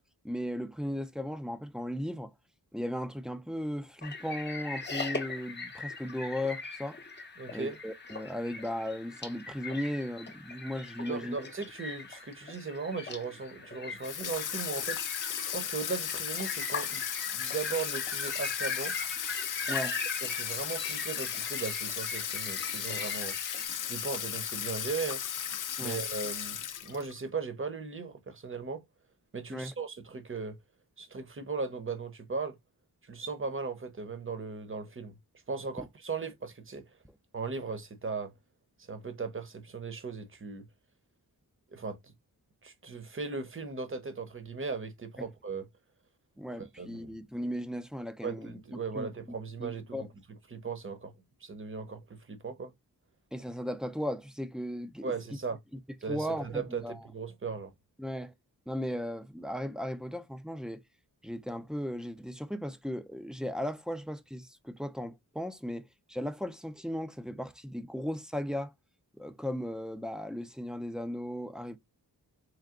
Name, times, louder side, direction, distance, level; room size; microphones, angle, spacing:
voice 1, 0.2-2.3 2.7-7.0 7.5-11.4 19.7-20.0 25.8-26.0 29.5-29.7 35.8-35.9 45.2-45.3 46.4-48.6 48.9-49.1 49.6-50.1 53.3-55.1 56.1-57.0 58.0-58.3 58.7-60.8 61.2-68.7 69.2-71.8, equal, ahead, 0.5 m, -36 dB
Seagulls circling overhead, 4.0-23.7, left 4 dB, 30° left, 0.9 m, -40 dB
voice 2, 7.4-7.8 11.0-15.0 15.5-17.0 17.3-19.0 20.2-23.4 23.8-25.2 25.8-28.8 29.3-30.6 31.0-32.6 33.0-35.2 35.5-36.8 37.3-38.3 38.8-40.7 41.7-42.1 42.6-45.7 46.6-47.2 48.2-50.1 50.5-51.1 51.4-52.7 55.0-55.6 56.0-57.7, right 4 dB, 35° right, 0.9 m, -37 dB
Water tap faucet / Sink (filling or washing), 14.0-27.2, left 9 dB, 55° left, 0.5 m, -35 dB
4.6 x 2.2 x 3.7 m
wide cardioid pair, 90°, 38 cm